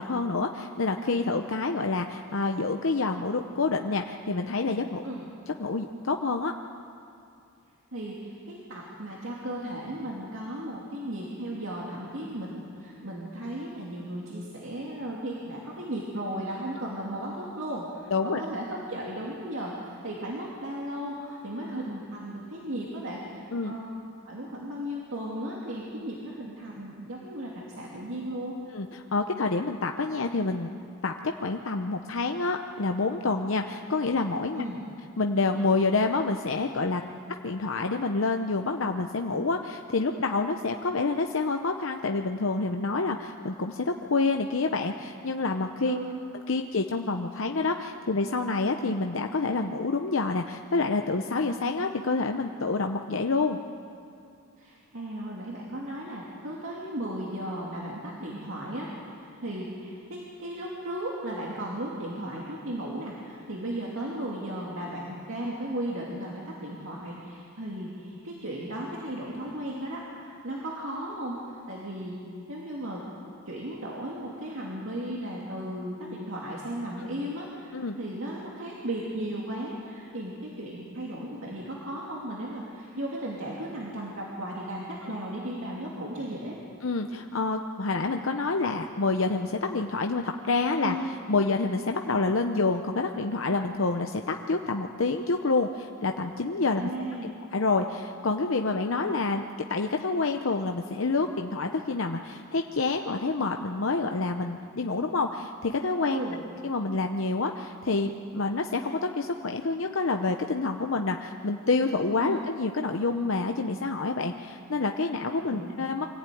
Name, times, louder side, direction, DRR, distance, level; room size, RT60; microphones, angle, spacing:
voice 1, 0.0-5.0 5.6-6.5 18.1-18.4 23.5-23.7 28.7-30.7 31.0-34.6 35.2-37.0 37.4-46.0 46.5-53.6 77.7-78.0 85.0-85.1 86.8-91.0 91.3-96.9 97.2-106.2 106.6-116.1, left 3 dB, 65° left, 4 dB, 0.8 m, -28 dB
voice 2, 7.9-23.9 24.2-28.6 34.5-34.9 45.8-46.3 54.6-58.9 59.2-72.2 72.5-73.0 73.5-86.6 90.8-91.1 96.8-97.4 106.1-106.4 112.2-112.4 115.5-115.8, right 1 dB, 65° right, -4 dB, 2.8 m, -35 dB
24.0 x 15.0 x 9.3 m, 2.5 s
head